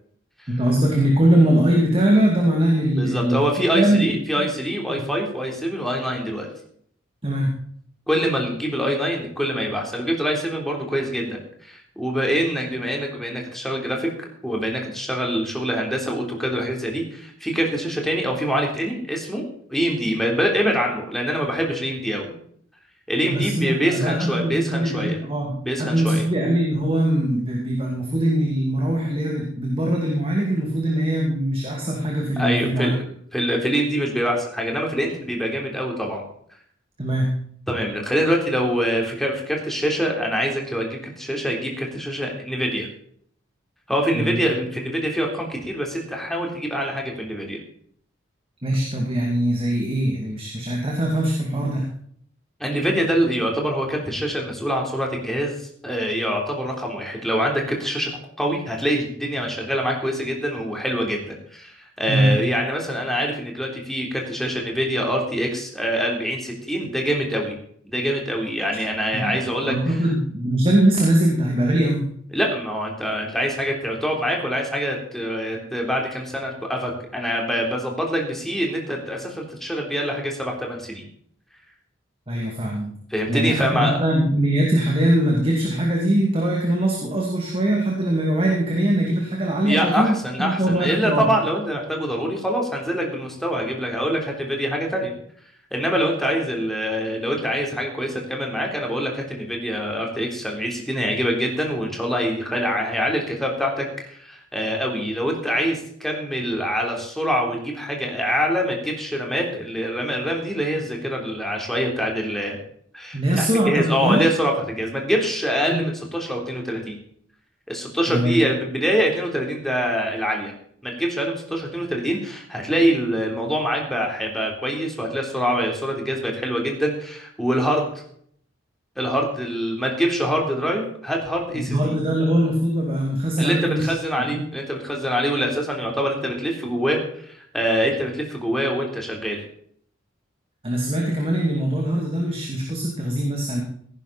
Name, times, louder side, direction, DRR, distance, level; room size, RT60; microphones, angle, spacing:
voice 1, 0.5-3.5 3.7-4.5 4.9-5.0 7.2-7.5 23.3-32.9 37.0-37.3 44.1-44.4 48.6-51.9 62.1-62.4 69.1-69.4 69.6-72.1 82.3-82.9 83.3-91.2 113.1-114.3 115.7-115.8 118.1-118.4 131.5-133.9 134.3-134.4 140.6-143.6, right 1 dB, 30° right, 0 dB, 2.4 m, -21 dB
voice 2, 2.9-6.5 8.1-22.3 23.1-25.2 25.6-26.2 32.4-36.2 37.7-42.9 43.9-47.6 52.6-58.1 58.4-67.6 67.8-69.7 72.3-81.1 83.1-84.0 89.7-95.1 95.7-112.6 112.9-117.0 117.7-120.5 120.8-127.9 129.0-132.0 133.4-139.4, equal, ahead, 0 dB, 3.5 m, -25 dB
16.5 x 10.5 x 4.2 m, 0.62 s
head